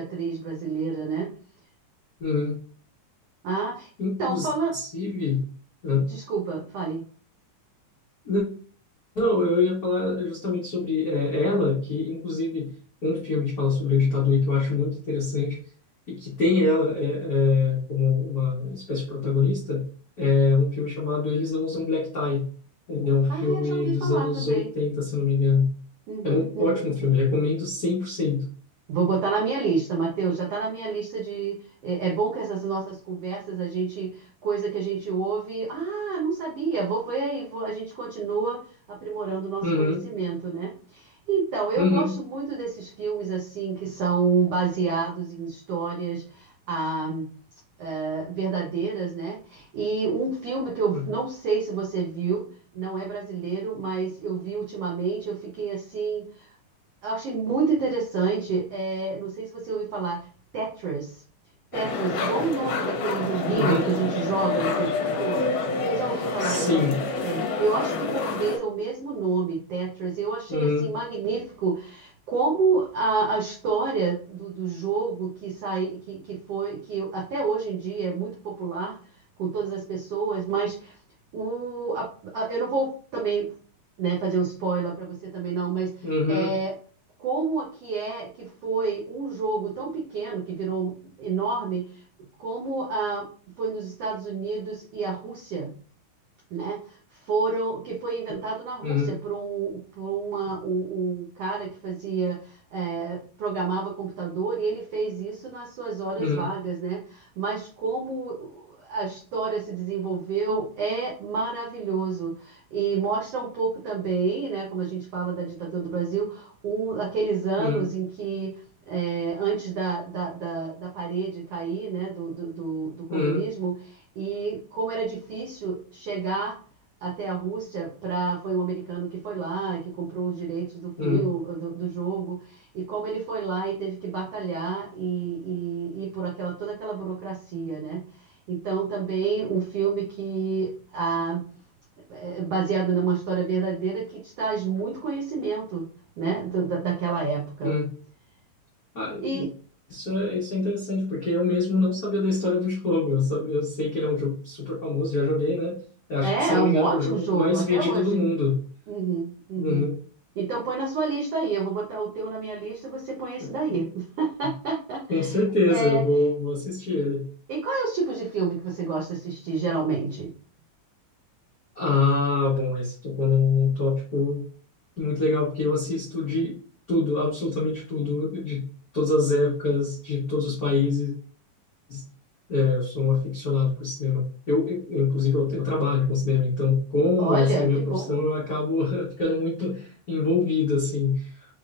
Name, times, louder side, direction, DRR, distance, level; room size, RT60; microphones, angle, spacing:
voice 1, 0.0-1.3 3.4-3.9 4.2-4.7 5.9-7.1 23.3-24.7 26.1-26.9 28.9-38.6 38.9-47.3 47.8-52.5 52.7-56.5 57.0-60.3 60.5-61.2 61.7-65.5 65.8-66.7 67.2-79.0 79.4-80.9 81.3-83.5 84.0-86.8 87.2-92.0 92.4-93.3 93.6-95.7 96.5-126.6 127.0-141.5 142.1-145.9 146.2-147.8 149.2-149.5 156.2-158.2 158.9-159.9 160.4-165.4 165.7-166.0 167.5-170.3 187.2-188.2, right 5 dB, 80° right, -2 dB, 1.3 m, -29 dB
voice 2, 2.2-2.6 4.0-4.5 4.7-5.4 5.8-6.0 8.2-8.4 9.1-12.7 13.0-15.6 16.1-19.8 20.2-22.4 22.9-25.7 26.2-28.4 39.6-40.0 41.8-42.1 50.9-51.0 63.5-63.8 66.4-66.9 70.5-70.9 86.0-86.5 98.8-99.1 106.2-106.5 117.6-117.9 123.1-123.4 131.0-131.2 147.6-147.9 148.9-149.5 149.9-155.8 156.1-158.6 159.6-159.9 163.7-163.8 165.1-167.2 171.8-174.5 175.0-176.5 176.9-178.6 178.9-181.1 181.9-182.0 182.5-191.3, left 3 dB, 85° left, -6 dB, 0.8 m, -24 dB
sound 1, 61.7-68.6, left 3 dB, 70° left, 2.1 m, -28 dB
5.3 x 3.1 x 2.5 m, 0.42 s
omnidirectional pair, 3.9 m